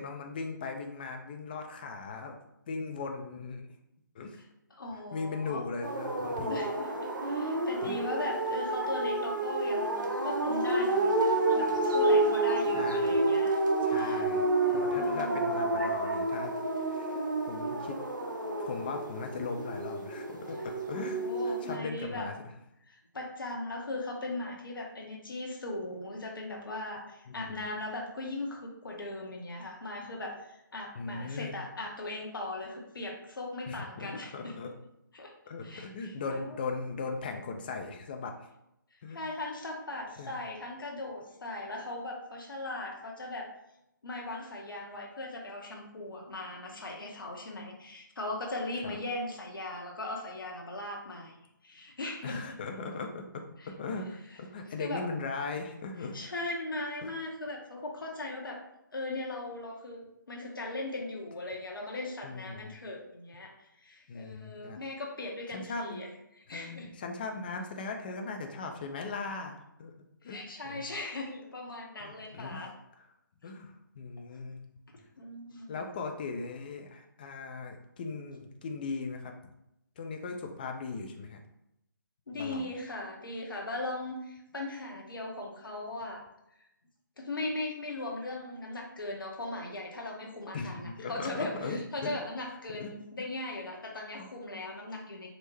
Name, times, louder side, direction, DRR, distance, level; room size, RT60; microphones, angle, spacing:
voice 1, 0.0-2.4 2.7-3.7 4.1-4.4 4.9-6.6 7.8-8.0 12.7-13.2 13.8-14.5 14.7-16.5 16.9-17.2 17.5-18.0 18.6-21.2 21.5-22.5 27.3-27.7 31.0-31.6 33.7-34.8 35.5-38.3 39.0-39.2 40.2-40.4 48.8-48.9 52.2-56.3 57.0-57.1 62.2-62.8 64.1-64.8 65.5-66.0 66.5-70.9 72.0-72.6 73.4-74.6 75.7-79.3 80.0-81.4 82.3-82.7 90.5-92.2 92.8-92.9 93.2-93.3, left 4 dB, 25° left, 4 dB, 0.3 m, -38 dB
voice 2, 4.7-5.6 6.5-11.1 11.5-13.6 13.9-14.2 14.7-15.7 20.9-22.3 22.9-34.6 35.1-35.3 35.6-36.6 38.9-43.5 44.0-51.4 51.6-52.4 53.6-53.7 54.3-54.4 54.8-55.0 56.1-58.6 58.9-63.5 63.8-66.1 66.4-66.9 70.2-72.7 73.4-73.5 74.9-75.9 82.3-86.2 86.5-86.6 87.2-95.3, left 2 dB, 80° left, 0 dB, 0.7 m, -39 dB
sound 1, 5.8-21.8, right 2 dB, 65° right, 0.6 m, -29 dB
3.5 x 2.0 x 3.2 m, 0.83 s
figure-of-eight pair, 155°, 11 cm